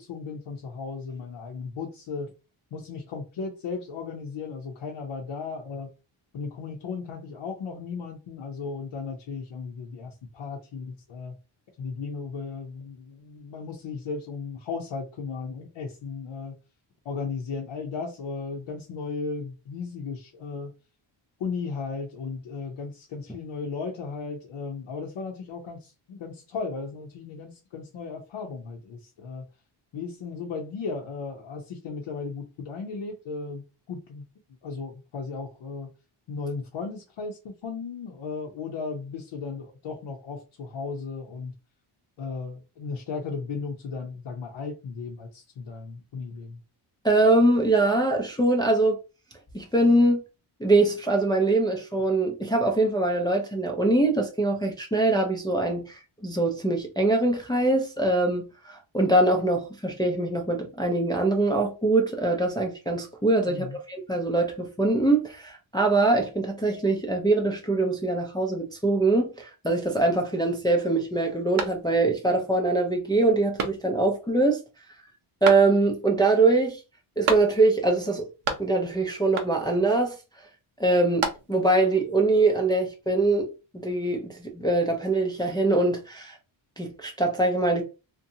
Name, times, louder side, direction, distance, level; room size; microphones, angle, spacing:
voice 1, 0.0-2.3 2.7-5.9 6.3-11.3 11.8-16.5 17.0-20.7 21.4-29.4 29.9-34.3 34.6-35.9 36.3-41.5 42.2-46.6 63.5-63.8, left 4 dB, 65° left, 0.7 m, -35 dB
voice 2, 47.0-49.0 49.5-50.2 50.6-74.6 75.4-76.8 77.2-78.3 78.6-80.2 80.8-83.5 83.8-86.4 86.8-87.8, right 2 dB, 10° left, 0.4 m, -23 dB
sound 1, 71.6-72.3 72.7-72.8 73.6-74.2 75.4-76.1 77.2-77.9 78.1-79.0 79.3-79.8 80.8-81.8, right 4 dB, 90° right, 0.7 m, -32 dB
2.6 x 2.2 x 2.7 m
cardioid pair, 100°, 50 cm